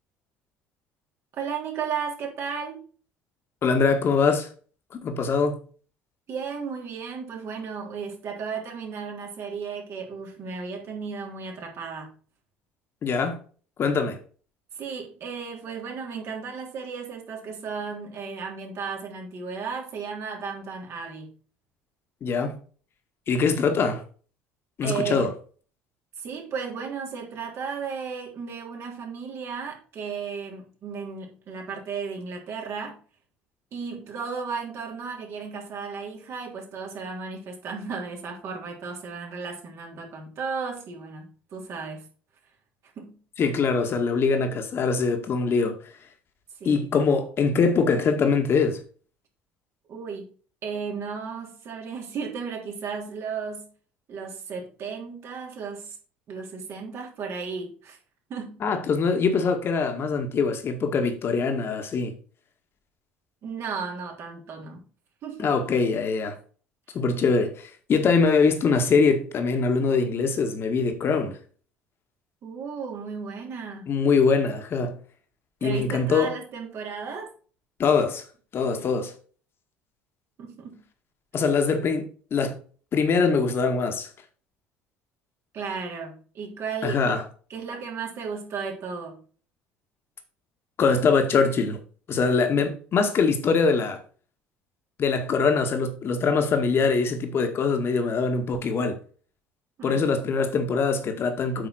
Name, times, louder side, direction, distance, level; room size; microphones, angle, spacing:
voice 1, 1.3-2.8 6.3-12.1 14.7-21.3 24.8-25.3 26.2-33.0 33.7-42.1 42.9-43.2 46.6-46.8 49.9-50.3 50.6-53.7 54.1-56.0 56.3-58.0 58.3-58.6 63.4-64.8 65.2-65.5 72.4-73.8 75.6-77.3 80.4-80.8 85.5-87.2 87.5-89.2 99.8-100.0, right 5 dB, 50° right, 3.2 m, -34 dB
voice 2, 3.6-4.5 5.0-5.5 13.0-13.4 13.8-14.2 22.2-22.6 23.3-24.0 24.8-25.3 43.4-45.7 46.6-48.8 58.6-62.1 65.4-66.4 66.9-71.4 73.9-75.0 75.6-76.3 77.8-78.2 78.5-79.1 81.3-82.6 82.9-84.1 86.8-87.2 90.8-91.8 92.1-94.0 95.0-98.9 99.8-101.7, left 4 dB, 45° left, 2.0 m, -23 dB
8.3 x 5.7 x 4.3 m
hypercardioid pair, 60°, 6 cm